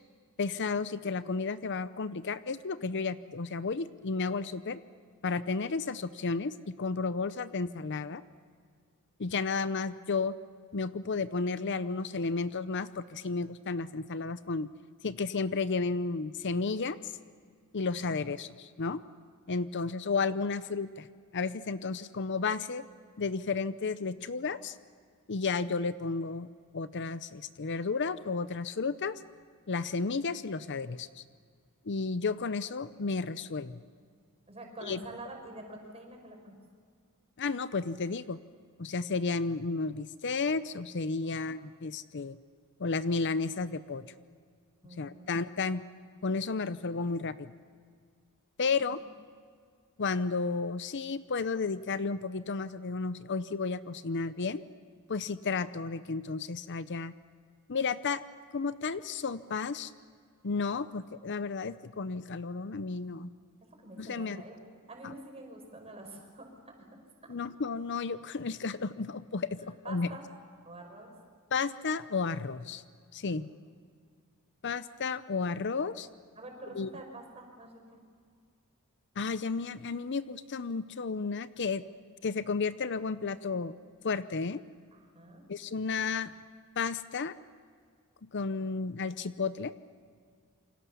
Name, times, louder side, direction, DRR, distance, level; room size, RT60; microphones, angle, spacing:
voice 1, 0.4-4.8 5.2-8.2 9.2-10.4 10.7-14.7 15.0-17.1 17.7-19.0 19.5-21.1 21.3-22.9 23.2-24.7 25.3-26.5 26.7-29.2 29.7-31.2 31.9-33.8 34.8-35.0 37.4-38.4 38.8-42.4 42.8-44.1 45.0-45.8 46.2-47.5 48.6-49.0 50.0-54.6 55.1-57.1 57.7-58.2 58.5-59.9 60.4-63.3 64.0-64.4 65.0-65.1 67.3-70.1 71.5-72.8 73.1-73.5 74.6-76.1 76.7-76.9 79.2-81.9 82.2-83.8 84.0-84.6 85.5-86.3 86.8-87.3 88.3-89.7, left 4 dB, 55° left, 14 dB, 0.7 m, -32 dB
voice 2, 34.5-36.6 41.2-41.5 44.8-45.3 48.7-48.8 63.8-66.8 69.6-70.2 70.6-71.1 73.2-73.5 76.3-78.0 84.9-85.5, right 2 dB, 30° right, 2 dB, 5.6 m, -47 dB
28.0 x 25.0 x 7.1 m, 2.1 s
head